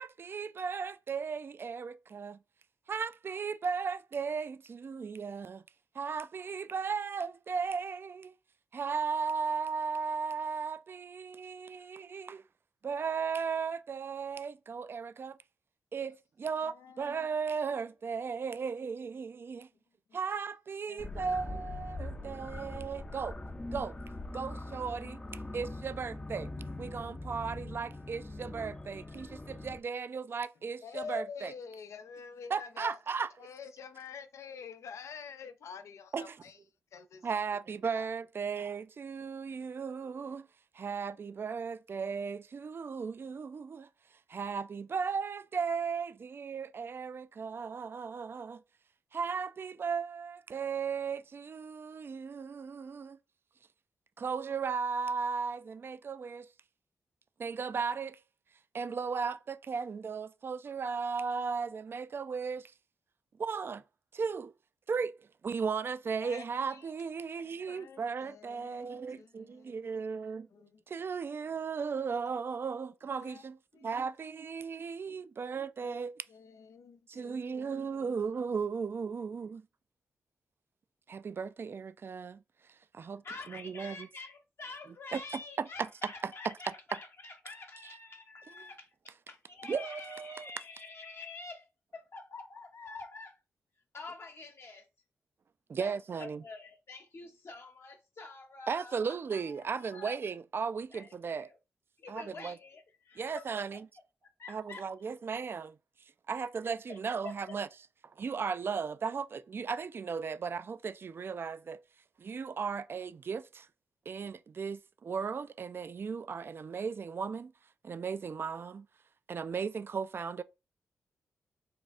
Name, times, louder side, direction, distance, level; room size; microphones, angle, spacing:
voice 1, 0.0-2.4 2.9-5.6 5.9-8.3 8.7-12.4 12.8-15.4 15.9-19.7 20.1-23.4 23.7-24.0 24.3-26.5 26.8-31.5 32.5-33.3 36.1-36.2 37.2-40.5 40.7-43.9 44.3-48.6 49.1-53.2 54.2-56.5 57.4-58.2 58.7-62.7 63.4-63.8 64.1-64.5 64.9-65.2 65.4-70.5 70.9-73.6 73.8-76.1 77.1-79.7 81.1-82.4 82.9-84.1 85.1-85.2 85.6-86.5 89.7-90.4 95.7-96.4 98.7-101.5 102.1-102.6 103.2-103.8 104.5-105.8 106.3-107.7 108.2-111.8 112.2-113.7 114.1-117.5 117.8-118.9 119.3-120.4, right 5 dB, 50° right, 0.3 m, -36 dB
voice 2, 16.6-17.1 17.5-17.6 19.4-19.8 20.1-20.2 20.9-21.3 22.0-22.7 23.0-23.2 23.9-24.0 30.8-33.0 33.4-36.6 36.9-37.3 37.9-38.1 66.2-66.9 67.4-69.9 70.5-70.8 72.3-72.4 73.1-73.5 73.7-73.9 75.1-75.2 75.8-76.0 76.3-78.3, left 5 dB, 75° left, 0.5 m, -48 dB
sound 1, 21.0-29.8, left 2 dB, 20° left, 0.5 m, -42 dB
voice 3, 83.0-93.4 93.9-94.9 95.8-100.2 100.9-101.6 102.0-103.6 104.4-104.9 106.4-106.5 106.9-107.6, left 3 dB, 55° left, 1.0 m, -47 dB
3.5 x 2.4 x 4.1 m
cardioid pair, 55°, 5 cm